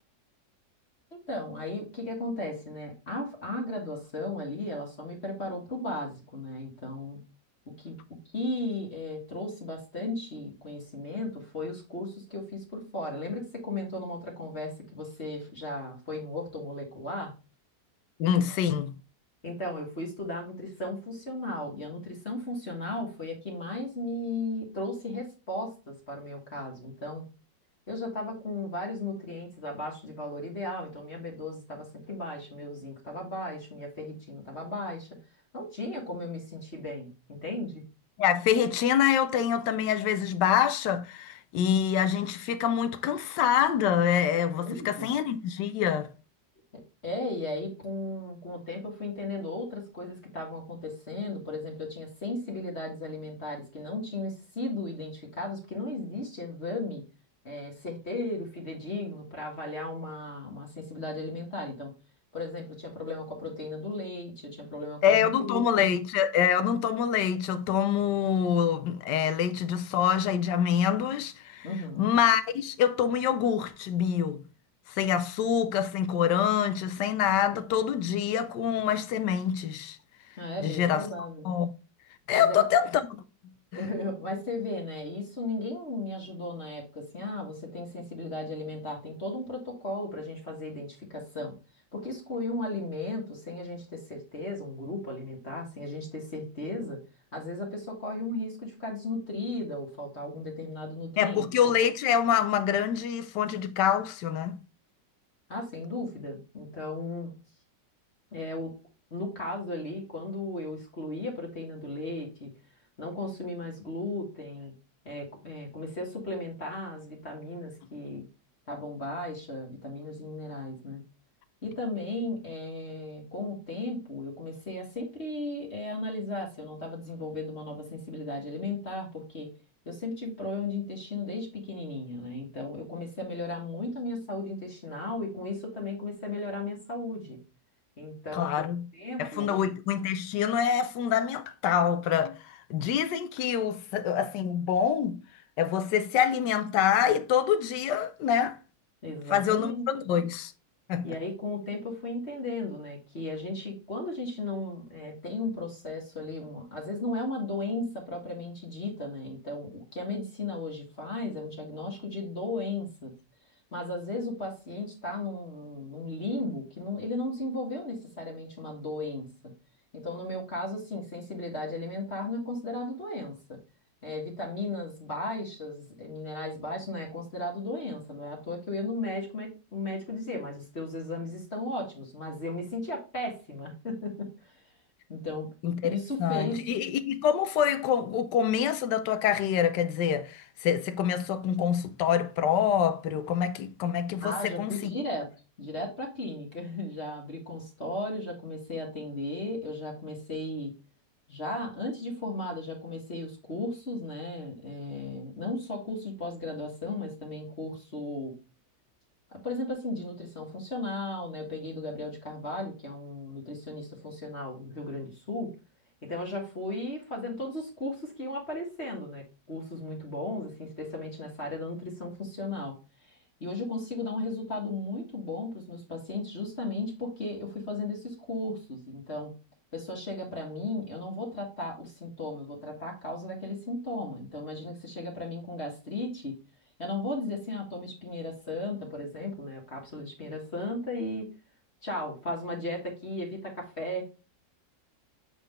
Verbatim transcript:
Então, aí o que que acontece, né? A, a graduação ali, ela só me preparou para o básico, né? Então, o que, o que eh, trouxe bastante conhecimento foi os cursos que eu fiz por fora. Lembra que você comentou numa outra conversa que você já foi no ortomolecular? Hum, sim. Então, eu fui estudar nutrição funcional, e a nutrição funcional foi a que mais me trouxe respostas para o meu caso. Então, eu já estava com vários nutrientes abaixo de valor ideal, então minha B doze estava sempre baixa, meu zinco estava baixo, minha ferritina estava baixa. Não tinha como eu me sentir bem, entende? É, a ferritina eu tenho também às vezes baixa e a gente fica muito cansada, é, é, você fica sem Isso. energia. É, e aí com, com o tempo eu fui entendendo outras coisas que estavam acontecendo. Por exemplo, eu tinha sensibilidades alimentares que não tinham sido identificadas, porque não existe exame é, certeiro, fidedigno para avaliar uma, uma sensibilidade alimentar. Então, por exemplo, eu tinha problema com a proteína do leite, eu tinha problema com a É, eu não tomo glucose. leite, é, eu não tomo leite, eu tomo é, leite de soja e de amêndoas, Uhum. mas eu tomo iogurte bio, sem açúcar, sem corante, sem nada, todo dia com umas sementes Ah, é de bem saudável. girassol. É, Mas eu tô aí tentando. Mas você vê, né? Isso ninguém me ajudou na época, assim, ah, você tem sensibilidade alimentar, tem todo um protocolo para a gente fazer a identificação. Porque excluir um alimento sem a gente ter certeza, um grupo alimentar, sem a gente ter certeza, às vezes a pessoa corre um risco de ficar desnutrida ou faltar algum determinado É, nutriente. porque o leite é uma, uma grande fonte de cálcio, né? Ah, sem dúvida. Então, É, o, no caso ali, quando eu excluí a proteína do leite, não consumi mais glúten, é, co- é, comecei a suplementar as vitaminas que estavam baixas, vitaminas e minerais, né? E também, é, com o tempo, eu comecei a sempre é, analisar se eu não estava desenvolvendo uma nova sensibilidade alimentar, porque eu sempre tive problema de intestino desde pequenininha, né? Então, eu comecei a melhorar muito a minha saúde intestinal e com isso eu também comecei a melhorar a minha saúde. Então, com o Claro. É funda, o, tempo, o intestino é fundamental para. Dizem que o, assim, o bom é você se alimentar e todo dia, né, fazer o número exatamente. dois. E aí, com o tempo, eu fui entendendo, né, que a gente, quando a gente não é, tem um processo ali, um- às vezes não é uma doença propriamente dita, né? Então, o que a medicina hoje faz é um diagnóstico de doenças, mas às vezes o paciente está num, num limbo que não- ele não desenvolveu necessariamente uma doença. Então, no meu caso, assim, sensibilidade alimentar não é considerado doença. É, vitaminas baixas, é, minerais baixos, não é considerado doença. Não é à toa que eu ia no médico, mas o médico dizia, mas os teus exames estão ótimos. Mas eu me sentia péssima. Então, isso Interessante. fez. E, e- e como foi o, co- o começo da tua carreira? Quer dizer, você você começou com consultório próprio? Como é que, como é que Ah, você já fui conseguiu? direto, direto para a clínica. Já abri consultório, já comecei a atender, eu já comecei, já antes de formada, já comecei os cursos, né? É, não só curso de pós-graduação, mas também curso. Ah, por exemplo, assim, de nutrição funcional, né? Eu peguei do Gabriel de Carvalho, que é um nutricionista funcional do Rio Grande do Sul. Então, eu já fui fazendo todos os cursos que iam aparecendo, né? Cursos muito bons, assim, especialmente nessa área da nutrição funcional. E hoje eu consigo dar um resultado muito bom para os meus pacientes, justamente porque eu fui fazendo esses cursos. Então, a pessoa chega para mim, eu não vou tratar o sintoma, eu vou tratar a causa daquele sintoma. Então, imagina que você chega para mim com gastrite, eu não vou dizer assim, ah, toma espinheira santa, por exemplo, né, a cápsula de espinheira santa e tchau, faz uma dieta aqui, evita café.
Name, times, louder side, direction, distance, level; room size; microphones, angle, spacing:
voice 1, 1.1-7.2 7.8-8.0 8.3-17.3 19.4-27.2 27.9-35.1 35.5-37.8 44.5-45.1 46.7-57.0 57.4-61.9 62.3-65.9 71.6-72.1 80.4-81.5 82.3-82.6 83.7-91.5 91.9-97.0 97.3-101.4 105.5-107.3 108.3-108.7 109.1-112.5 113.0-114.7 115.0-118.2 118.7-121.0 121.6-129.5 129.8-137.4 138.0-139.6 149.0-149.9 151.0-163.1 163.7-169.3 169.9-173.6 174.0-184.5 185.1-185.5 185.8-186.6 194.2-195.3 195.6-200.7 201.3-208.3 209.3-215.5 216.0-222.7 223.4-229.3 229.7-236.4 236.8-241.3 241.8-244.0, left 2 dB, 40° left, 1.8 m, -35 dB
voice 2, 18.2-18.9 38.2-46.1 65.0-71.7 72.0-74.4 74.9-80.0 80.6-81.1 81.4-81.7 82.3-83.0 83.7-83.8 101.2-104.6 138.3-138.9 139.2-145.2 145.6-148.6 149.3-150.5 150.9-151.1 185.6-194.9, left 9 dB, 80° left, 1.3 m, -26 dB
7.7 x 3.7 x 3.4 m
omnidirectional pair, 1.9 m